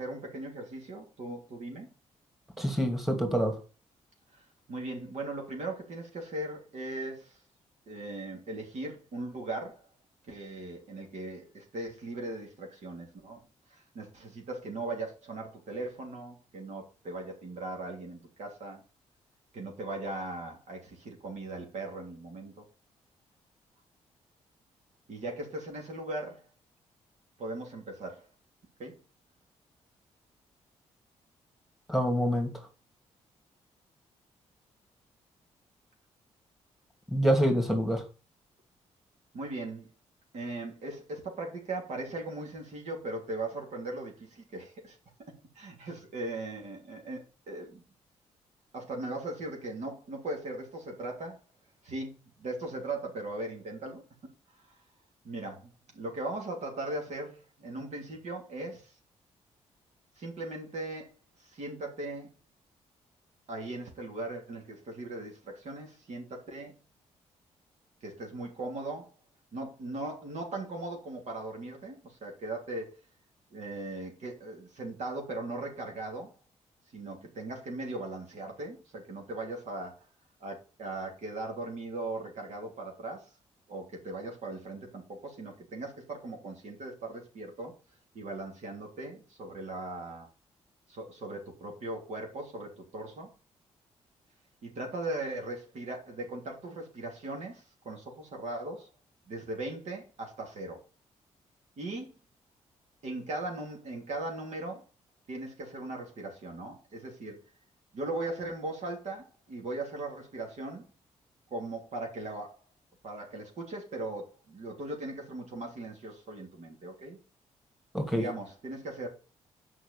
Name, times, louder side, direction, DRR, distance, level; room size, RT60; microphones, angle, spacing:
voice 1, 0.0-1.9 4.4-7.4 7.9-9.8 10.3-13.4 13.7-18.8 19.5-22.6 25.1-26.4 27.4-28.3 28.8-29.0 39.3-39.9 40.3-45.0 45.5-47.8 48.7-51.4 51.8-54.0 54.6-54.7 55.2-58.9 60.2-62.3 63.5-66.7 68.0-69.1 69.5-72.9 73.5-76.3 76.9-79.9 80.4-83.3 83.7-87.7 88.1-90.3 90.9-93.3 94.6-98.9 99.3-100.8 101.8-102.1 103.0-104.8 105.3-107.4 107.9-110.9 111.5-112.6 113.0-117.2 118.1-119.1, right 2 dB, 65° right, 1 dB, 3.1 m, -39 dB
voice 2, 2.6-3.6 31.9-32.5 37.1-38.0 117.9-118.2, equal, ahead, 4 dB, 2.5 m, -26 dB
6.5 x 5.6 x 6.9 m, 0.34 s
cardioid pair, 70°, 12 cm